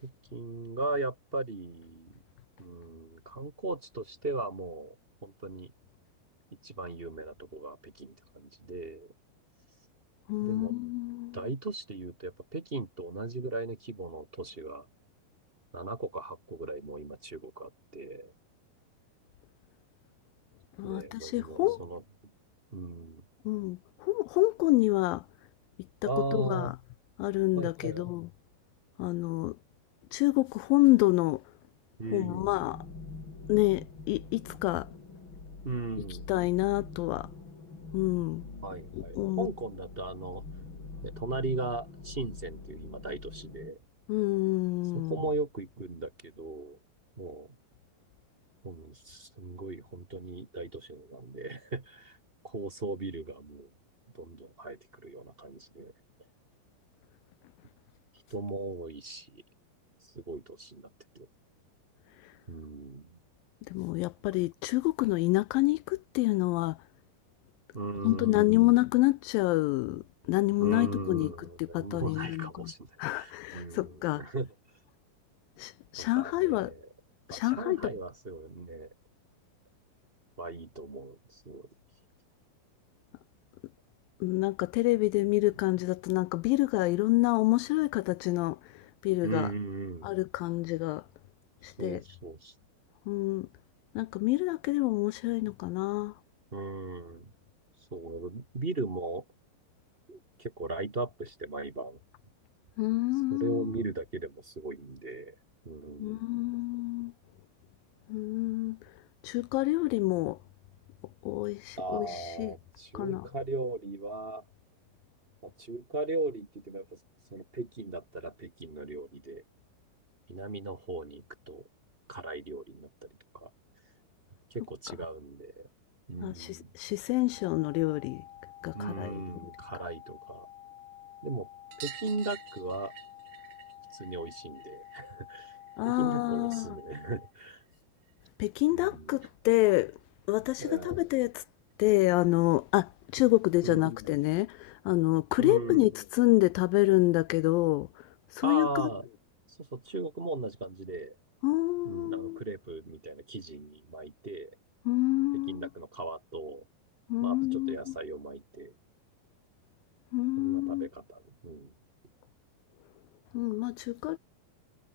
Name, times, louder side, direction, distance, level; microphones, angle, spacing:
voice 1, 0.0-2.2 2.6-4.9 5.2-5.7 6.6-9.1 10.4-10.7 11.3-14.9 15.7-18.3 20.8-22.0 22.7-23.2 26.0-26.7 27.5-28.1 32.0-32.5 35.6-36.3 38.6-40.4 41.0-43.8 44.9-46.8 47.2-47.5 48.6-52.2 52.4-53.7 54.1-55.9 58.3-59.4 60.1-60.9 61.1-61.3 62.5-63.2 67.7-68.7 69.9-70.0 70.4-74.5 76.0-76.8 77.3-78.9 80.4-81.7 89.2-90.1 91.8-92.5 96.5-97.3 97.9-99.2 100.1-102.0 103.3-105.3 105.6-106.2 111.8-114.4 115.4-116.9 117.3-119.4 120.3-121.6 122.1-123.1 123.3-123.5 124.5-125.7 126.1-126.7 128.7-130.5 131.2-131.5 131.8-132.9 133.9-135.6 135.8-137.6 138.7-139.1 140.6-141.0 143.6-144.0 145.4-145.9 148.4-149.1 149.6-151.2 151.8-154.5 155.5-156.6 157.2-158.7 160.4-161.7, right 2 dB, 30° right, 1.1 m, -38 dB
voice 2, 10.3-11.4 20.8-21.8 23.5-25.2 26.3-26.7 27.2-28.3 29.0-29.6 30.1-31.4 32.1-32.8 33.5-34.9 36.3-37.3 37.9-38.4 39.2-39.5 44.1-45.2 63.7-66.8 68.0-71.3 71.6-72.7 73.0-74.2 75.6-76.7 77.3-77.9 84.2-89.5 90.0-91.0 91.6-92.0 93.1-93.5 94.0-96.1 102.8-103.7 106.0-107.1 108.1-108.8 109.2-110.4 111.2-112.5 112.9-113.3 126.2-128.2 128.6-129.2 135.8-136.7 138.4-140.0 140.3-141.4 141.8-148.1 148.3-148.9 151.4-152.4 154.9-155.7 157.1-157.9 160.1-160.9 163.3-164.2, left 21 dB, 80° left, 2.1 m, -27 dB
sound 1, 32.4-43.7, left 3 dB, 30° left, 5.1 m, -45 dB
sound 2, 127.3-137.3, left 12 dB, 65° left, 2.7 m, -50 dB
sound 3, 131.7-136.8 137.1-138.2 139.6-139.7 139.9-140.0 140.3-140.4 141.7-141.8 142.1-142.2 142.5-142.6 143.8-143.9 144.7-144.8, right 12 dB, 65° right, 2.6 m, -49 dB
omnidirectional pair, 4.3 m